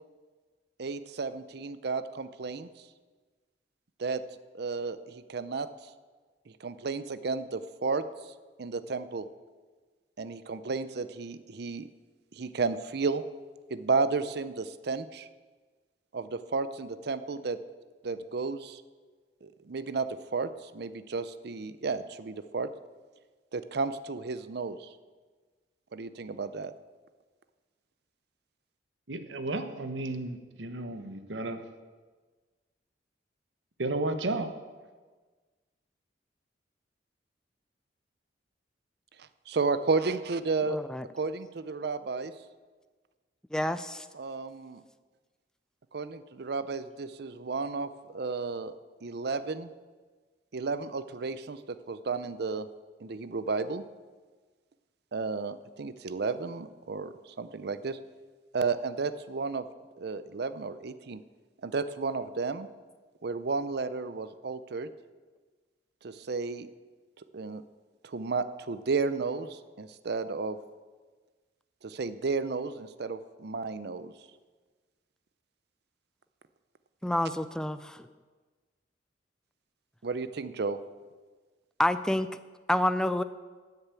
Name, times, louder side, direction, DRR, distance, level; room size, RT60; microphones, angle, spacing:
voice 1, 0.8-2.7 4.0-4.2 4.5-5.7 6.5-8.0 8.6-9.3 10.2-11.9 12.3-13.2 13.7-15.3 16.1-17.6 18.0-18.8 19.4-22.7 23.5-24.9 25.9-26.7 39.5-40.8 41.1-42.3 44.1-44.8 45.9-48.7 49.0-49.7 50.5-52.7 53.0-53.8 55.1-58.0 58.5-59.7 60.0-61.2 61.6-62.7 63.2-64.9 66.0-66.7 67.3-67.6 68.0-70.6 71.8-74.1 80.0-80.8, right 4 dB, 60° right, 13 dB, 0.6 m, -32 dB
voice 2, 29.1-31.6 33.8-34.5, right 2 dB, 85° right, 9 dB, 1.1 m, -33 dB
voice 3, 40.7-41.0 43.5-44.0 77.0-78.0 81.8-82.3 82.7-83.2, left 1 dB, 5° left, 12 dB, 0.3 m, -28 dB
13.0 x 6.8 x 8.2 m, 1.4 s
head